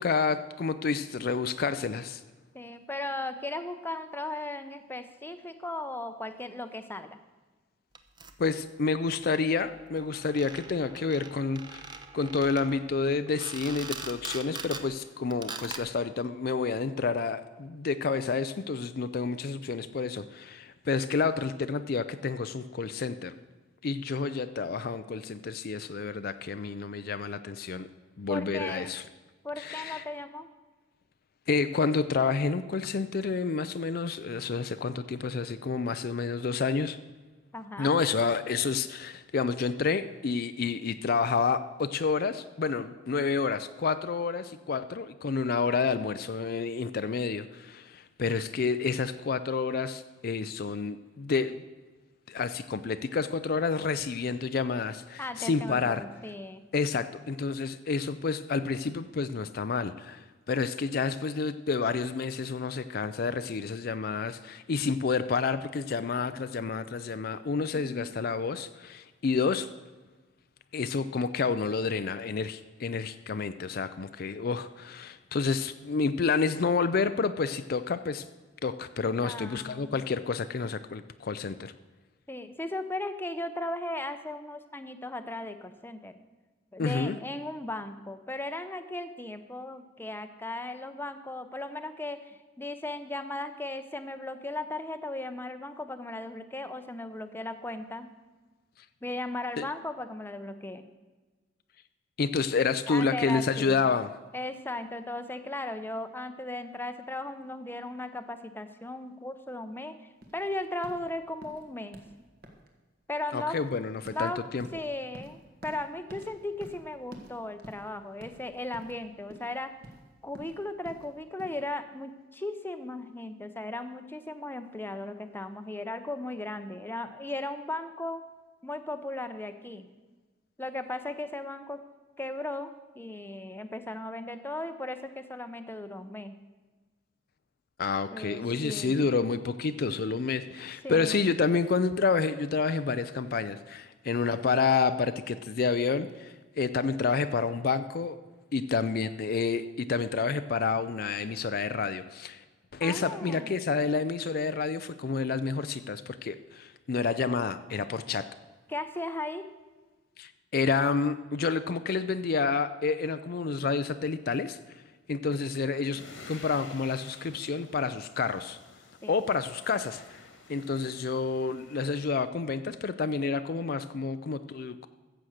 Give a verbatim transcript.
Ca- como tú dices, rebuscárselas. Sí, pero ¿quieres buscar un trabajo en específico o cualquier lo que salga? Pues me gustaría, me gustaría que tenga que ver con, con todo el ámbito de, de cine y de producciones, pero pues como pues hasta ahorita me voy a adentrar a- de cabeza a eso, entonces no tengo muchas opciones por eso. Pero es que la otra alternativa que tengo es un call center. Y yo ya he trabajado en call centers y eso de verdad que a mí no me llama la atención ¿Por volver a qué? eso. ¿Por qué no te llamó? Eh, cuando trabajé en un call center, eh, más o menos, eso hace cuánto tiempo, hace así como más o menos dos años. No, Ajá. eso, eso es, digamos, yo entré y, y- y trabajaba ocho horas, bueno, nueve horas, cuatro horas y cuatro, y con una hora de almuerzo eh, intermedio. Pero es que esas cuatro horas eh, son de, así completicas cuatro horas recibiendo llamadas Ah, te sin hacen otro, parar. sí. Exacto, entonces eso pues al principio pues no está mal, pero es que ya después de, de varios meses uno se cansa de recibir esas llamadas y sin poder parar porque es llamada tras llamada tras llamada, uno se desgasta la voz y dos, eso como que a uno lo drena energi- enérgicamente, o sea, como que, oh. Entonces mi plan es no volver, pero pues si toca, pues toca, pero no, estoy buscando Ah. cualquier cosa que no sea call call center. Sí, si supieras que yo trabajé hace unos añitos atrás de call center, de, Ujú. en un banco, pero era en aquel tiempo que acá en los bancos, por lo menos que dicen llamadas que se me bloqueó la tarjeta, voy a llamar al banco para que me la desbloquee, o se me bloqueó la cuenta, voy a llamar al banco para que me la desbloquee. Y entonces eras tú la Antes que era les así. ayudaba. Exacto, entonces claro, yo antes de entrar a ese trabajo nos dieron una capacitación, un curso de un mes, pero yo el trabajo duré como un mes. Pero Ok, no, bueno, no fue tanto no, tiempo. sí, pero a mí yo sentí que sí me gustó el trabajo, ese, el ambiente, o sea, era cubículo tras cubículo y era muchísima gente, o sea, eran muchísimos empleados los que estábamos y era algo muy grande, era, y era un banco muy popular de aquí. Lo que pasa es que ese banco quebró y empezaron a vender todo y por eso es que solamente duró un mes. Ah, ok. Pero Oye, sí, sí, duró muy poquito, solo un mes. Pero sí, yo sí, también cuando trabajé, yo trabajé en varias campañas. En una para, para tiquetes de avión, eh, también trabajé para un banco y también, eh, y también trabajé para una emisora de radio. Esa, mira que ah, esa de la emisora de radio fue como de las mejorcitas porque no era llamada, era por chat. ¿qué hacías ahí? Era, mm, yo le- como que les vendía, eh, eran como unos radios satelitales, entonces era- ellos compraban como la suscripción para sus carros o Sí. para sus casas. Entonces yo les ayudaba con ventas, pero también era como más como, como tú,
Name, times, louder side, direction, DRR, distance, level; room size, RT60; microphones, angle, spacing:
voice 1, 0.0-2.2 8.4-23.4 23.8-27.9 28.2-29.0 29.6-30.0 31.5-37.0 37.8-51.6 52.3-56.0 56.7-69.7 70.7-78.2 78.6-81.7 86.8-87.2 99.6-99.7 102.2-104.1 113.3-114.7 137.8-148.2 148.5-152.4 152.7-158.3 160.2-164.8 165.1-168.6 169.1-170.2 170.5-174.9, left 5 dB, 50° left, 11 dB, 0.4 m, -29 dB
voice 2, 2.5-7.2 28.3-28.9 29.4-30.5 37.5-37.9 55.2-56.6 67.7-68.1 79.2-80.0 82.3-86.1 86.7-98.1 99.0-100.9 102.9-103.8 104.3-110.0 110.3-112.0 113.1-113.6 114.1-114.4 114.7-119.7 120.2-128.2 128.6-129.9 130.6-131.8 132.2-136.3 138.1-138.9 140.8-141.3 152.8-153.5 158.7-159.5 169.0-169.2, left 2 dB, 10° left, 9 dB, 0.7 m, -37 dB
sound 1, 8.0-8.4 9.0-9.1 9.3-9.4 9.6-9.7 9.9-14.9 15.3-15.8, right 4 dB, 25° right, 0.8 m, -42 dB
sound 2, 110.2-121.6, equal, 50° right, 1.6 m, -50 dB
sound 3, 165.9-172.1, left 3 dB, 90° left, 1.8 m, -51 dB
14.0 x 7.8 x 6.5 m, 1.3 s
head